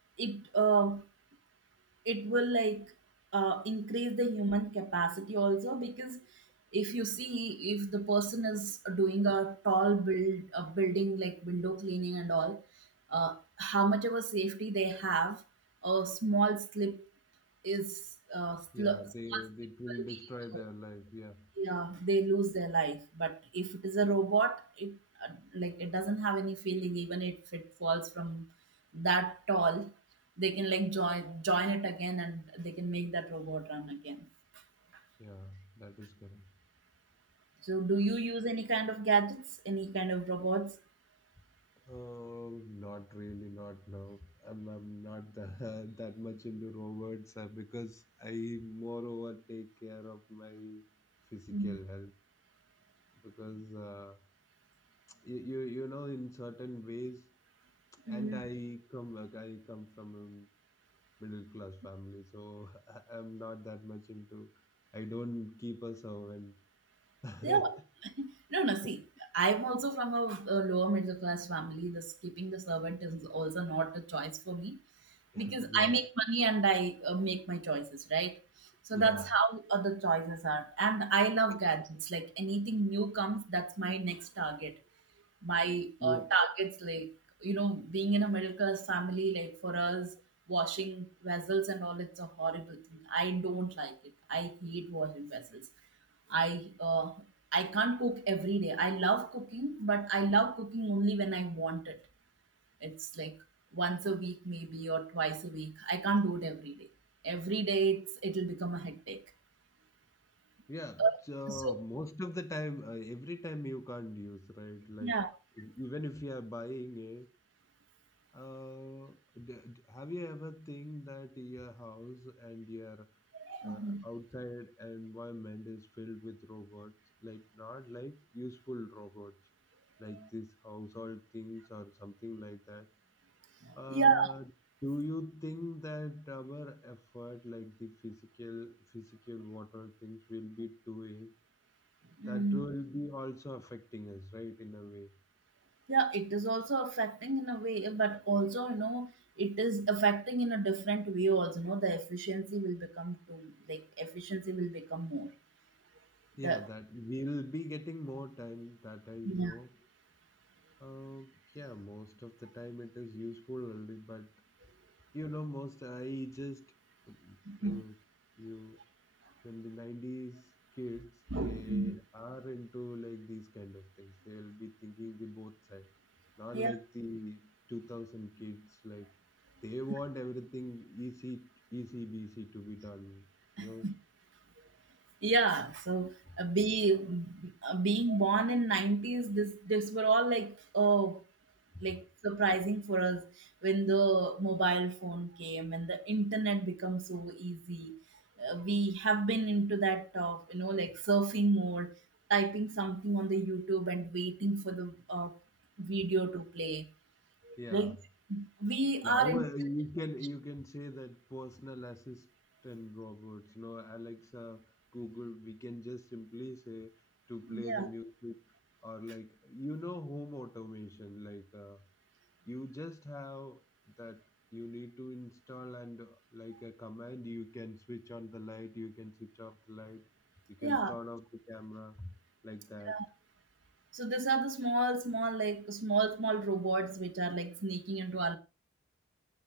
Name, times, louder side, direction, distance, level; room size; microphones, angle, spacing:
voice 1, 0.2-1.0 2.0-2.9 3.3-6.2 6.7-12.6 13.1-15.4 15.8-17.1 17.6-18.0 18.3-19.4 19.9-20.0 20.5-20.6 21.6-28.4 28.9-29.9 30.4-34.2 37.6-40.8 51.5-51.8 58.1-58.4 67.4-67.8 68.0-69.0 69.3-74.8 75.3-78.4 78.8-84.7 85.4-87.1 87.4-90.2 90.5-94.0 94.3-95.7 96.3-97.2 97.5-102.0 102.8-103.4 103.7-106.9 107.2-109.2 111.0-111.1 111.5-111.7 115.0-115.3 123.4-124.0 133.6-134.3 142.2-142.7 145.9-155.3 156.4-156.6 159.2-159.5 167.4-167.8 171.3-171.9 176.5-176.7 183.6-183.9 185.2-191.2 191.8-198.0 198.4-201.9 202.3-205.4 205.8-206.9 207.4-207.9 208.3-209.4 217.5-217.9 230.6-231.0 232.9-233.0 233.9-238.4, right 4 dB, 75° right, 1.4 m, -31 dB
voice 2, 18.7-21.5 35.2-36.4 41.9-50.9 51.3-52.1 53.2-54.2 55.2-57.3 58.1-60.5 61.2-64.6 64.9-66.6 67.2-67.6 75.3-76.0 78.9-79.3 86.0-86.3 110.7-115.2 115.6-117.3 118.3-123.1 123.6-126.9 127.2-129.3 130.0-132.9 133.8-134.4 134.8-141.3 142.2-145.1 156.4-159.7 160.8-164.3 165.1-166.7 167.1-168.0 168.4-168.8 169.4-175.9 176.4-179.1 179.6-183.3 183.6-183.8 191.7-191.9 207.6-208.0 209.0-212.3 212.6-214.7 214.9-216.9 217.3-218.4 218.8-221.8 222.5-223.6 224.0-224.2 224.5-230.0 230.5-232.1 232.4-233.0, left 1 dB, 15° left, 0.8 m, -43 dB
18.5 x 7.3 x 3.4 m
head